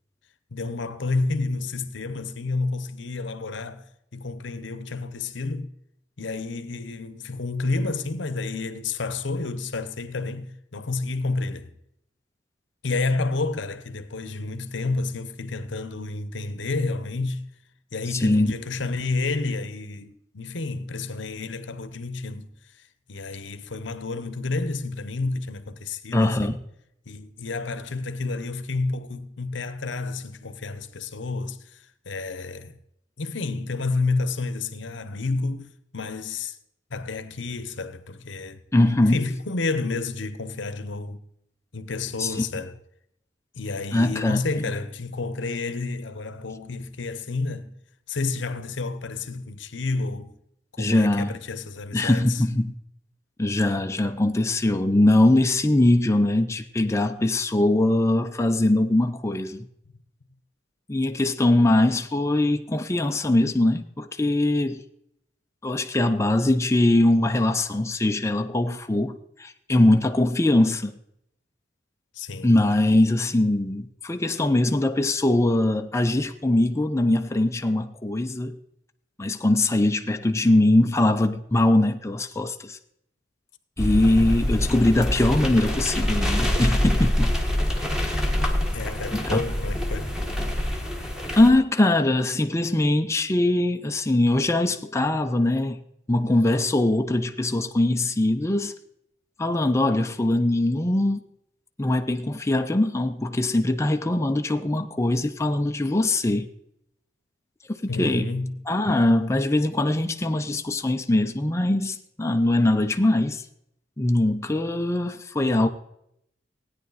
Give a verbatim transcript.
Deu uma pane no sistema, assim, eu não consegui elaborar e compreender o que tinha acontecido. E aí ficou um clima assim, mas aí ele disfarçou, eu disfarcei também, não consegui compreender. E aí acabou, cara, que depois de muito tempo, assim, eu fiquei tentando entender realmente. E aí teve um dia que Sim. eu chamei ele, aí, enfim, pressionei ele, e acabou admitindo. E aí foi uma dor muito grande, assim, pra mim, nunca tinha me acontecido, assim. Aham. E, e a partir daquilo ali eu fiquei um pouco um pé atrás, assim, de confiar nas pessoas. É, enfim, tem umas limitações, assim, ah, amigo, mas até aqui, sabe? Porque, enfim, Uhum. fico com medo mesmo de confiar de novo em pessoas, Sim. sabe? E Ah, aí, não cara. sei, cara, eu te encontrei ele agora há pouco e fiquei assim, né? Não sei se já aconteceu algo parecido contigo, ou como é que é Já. pra ti essas amizades. Já, já aconteceu. Não nesse nível, né? De pegar a pessoa fazendo alguma coisa. Minha questão mais foi confiança mesmo, né? Porque eu acho que a base de uma relação, seja ela qual for, é muita confiança. Sim. Mas, assim, foi questão mesmo da pessoa agir comigo na minha frente é uma coisa, mas quando saía de perto de mim, falava mal, né, pelas costas. E eu descobri da pior maneira possível, né? É, cara, Então, como, como é que foi? ah, cara, simplesmente, assim, eu já escutava, né, uma conversa ou outra de pessoas conhecidas falando, olha, fulaninho não é bem confiável não, porque sempre tá reclamando de alguma coisa e falando de você. Eu fiquei, Uhum. ah, mas de vez em quando a gente tem umas discussões mesmo, mas ah, não é nada demais. Nunca foi algo.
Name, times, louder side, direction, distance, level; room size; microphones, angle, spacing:
voice 1, 0.5-3.8 4.1-5.7 6.2-11.7 12.8-17.4 17.9-22.5 22.8-26.6 27.1-32.7 33.2-36.6 36.9-38.6 39.0-41.2 41.7-42.7 43.6-47.7 48.1-50.3 50.7-52.4 72.1-72.5 88.7-90.2 107.9-108.6, left 3 dB, 75° left, 0.8 m, -30 dB
voice 2, 18.1-18.5 26.1-26.6 38.7-39.2 42.2-42.3 43.9-44.4 50.8-51.4 51.9-52.7 53.4-59.7 60.9-64.8 65.6-71.0 72.4-78.6 79.2-82.8 83.8-87.4 89.1-89.4 91.4-95.8 96.1-98.7 99.4-101.2 101.8-106.5 107.7-108.3 108.7-113.4 114.0-115.7, left 1 dB, 15° left, 0.5 m, -22 dB
sound 1, 83.8-91.5, left 1 dB, 5° right, 1.5 m, -25 dB
16.5 x 9.6 x 4.0 m
head